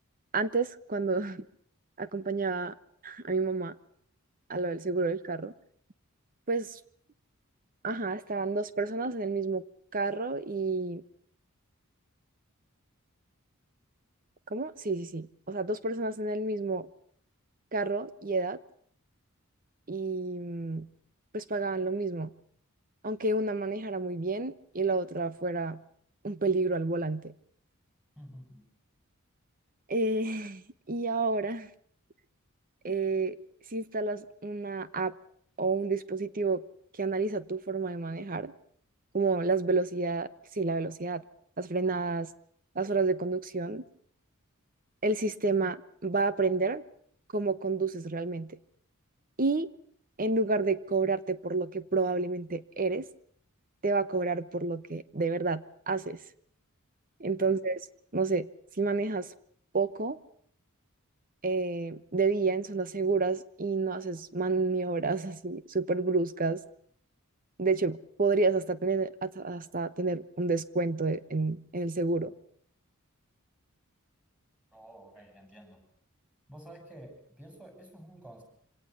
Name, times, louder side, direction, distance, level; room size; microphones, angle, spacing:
voice 1, 0.3-1.4 2.0-2.7 3.0-3.7 4.5-5.5 6.5-6.8 7.8-9.6 9.9-11.0 14.5-16.9 17.7-18.6 19.9-20.9 21.3-22.3 23.0-25.8 26.2-27.3 29.9-31.7 32.8-33.4 33.7-35.1 35.6-36.6 37.0-38.5 39.1-41.2 41.6-42.3 42.7-43.8 45.0-46.8 47.3-48.6 49.4-49.7 50.2-53.0 53.8-56.2 57.2-57.8 58.1-58.5 58.8-59.3 59.7-60.2 61.4-66.6 67.6-72.3, right 3 dB, 40° right, 1.0 m, -30 dB
voice 2, 28.2-28.7 57.4-57.6 74.7-75.8 76.5-78.4, right 1 dB, 5° right, 7.2 m, -50 dB
25.5 x 18.0 x 8.3 m
head